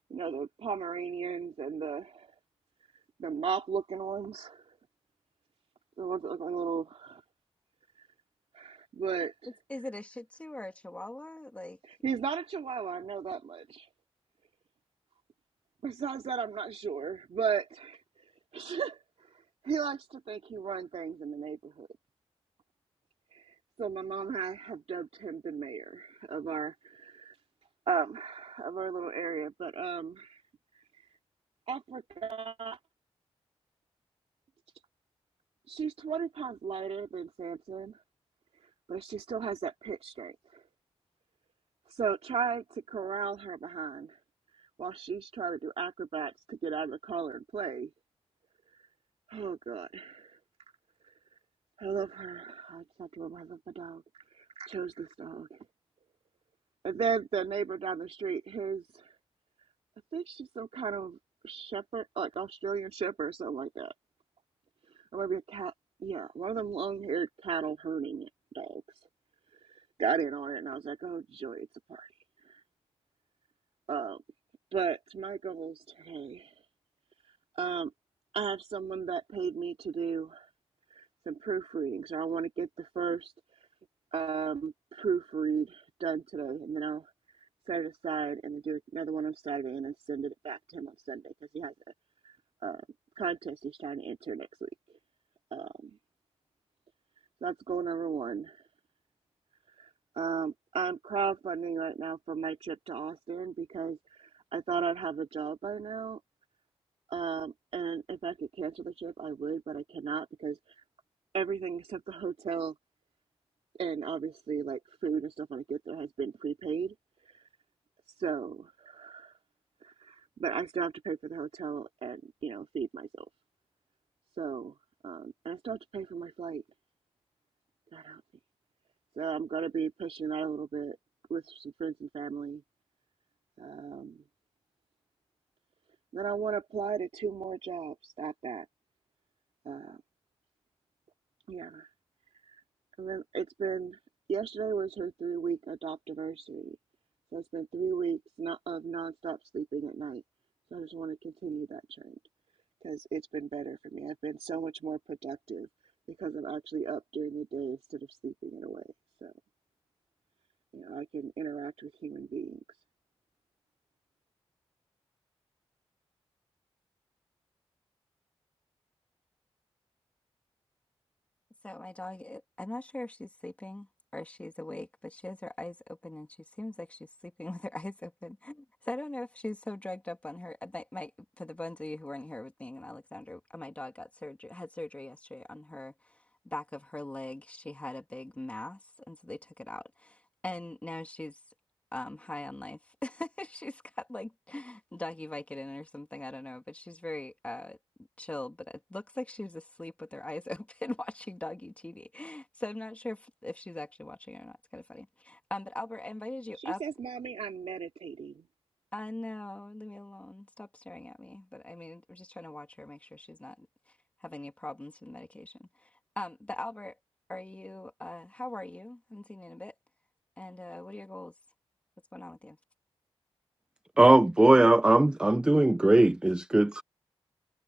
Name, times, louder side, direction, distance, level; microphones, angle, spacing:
voice 1, 0.1-2.3 3.2-4.7 6.0-7.2 8.0-8.1 8.5-9.5 11.8-13.9 15.8-18.0 18.5-19.0 19.3-21.9 23.3-27.4 27.9-30.4 30.7-30.8 31.7-32.8 35.7-38.0 38.9-40.6 41.9-44.2 44.6-47.9 48.7-48.8 49.3-50.4 51.8-55.6 56.8-59.2 60.1-61.2 61.4-63.9 65.0-65.7 66.0-68.3 68.5-68.8 69.7-72.1 72.4-72.6 73.9-74.2 74.7-76.5 77.6-77.9 78.3-80.5 80.9-83.3 84.1-87.1 87.7-91.7 92.2-92.3 92.6-92.8 93.2-94.7 95.5-96.0 97.4-98.6 99.8-106.2 107.1-110.6 111.3-112.7 113.8-116.9 117.2-117.4 118.2-119.3 119.8-123.3 124.4-124.7 125.0-126.6 127.9-128.2 129.2-131.0 131.3-132.6 133.6-134.2 136.1-138.7 139.6-140.0 141.5-141.9 142.5-142.6 143.0-144.0 144.3-146.8 147.3-150.2 150.7-152.1 152.8-155.7 156.1-158.9 159.2-159.3 160.7-162.6 206.6-208.5, right 6 dB, 75° right, 2.5 m, -35 dB
voice 2, 9.7-11.8 171.6-173.9 174.1-181.1 181.4-186.2 186.4-191.4 191.9-197.8 198.2-206.8 208.9-213.7 214.2-217.0 217.3-219.7 220.4-221.3 222.1-222.6, left 1 dB, 15° left, 2.5 m, -41 dB
voice 3, 224.0-226.8, right 2 dB, 10° right, 0.5 m, -20 dB
wide cardioid pair, 170°, 10 cm